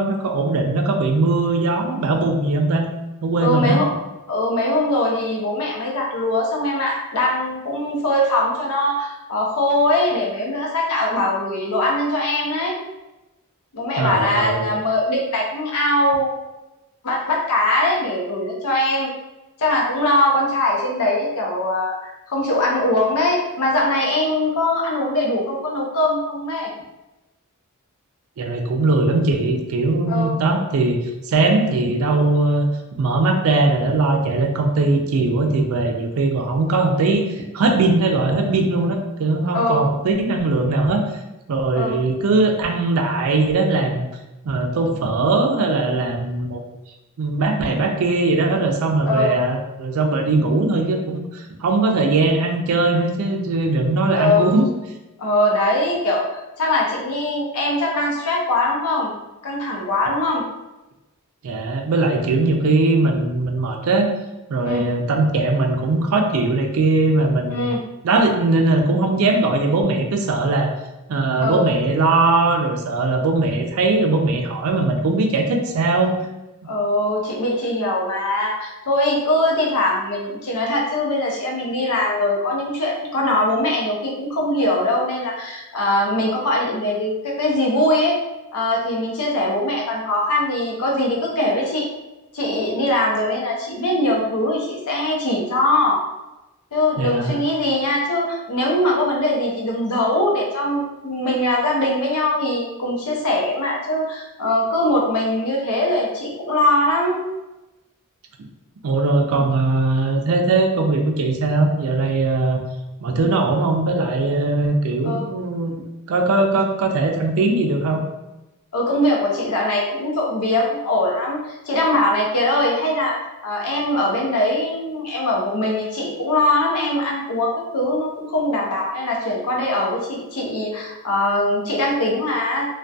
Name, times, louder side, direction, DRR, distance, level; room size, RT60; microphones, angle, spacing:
voice 1, 0.0-2.9 3.2-3.8 14.0-14.8 28.4-41.0 41.5-44.1 44.4-46.6 47.2-54.7 61.4-64.1 64.5-67.7 68.0-70.7 71.1-76.3 97.0-97.4 108.8-112.6 113.0-115.8 116.1-118.0, right 2 dB, 70° right, 4 dB, 0.4 m, -20 dB
voice 2, 3.4-3.9 4.3-12.7 13.7-16.4 17.0-19.1 19.6-26.7 30.1-30.3 39.5-39.8 41.7-41.9 49.1-49.3 54.2-54.5 55.2-56.2 56.6-59.1 59.4-60.4 64.6-64.8 67.5-67.8 71.4-71.7 76.7-88.2 88.5-91.9 92.3-96.0 96.7-107.2 109.3-109.4 113.2-113.3 115.0-115.3 118.7-121.4 121.7-132.7, left 1 dB, 85° left, -1 dB, 0.6 m, -21 dB
2.2 x 2.2 x 2.5 m, 1.0 s
head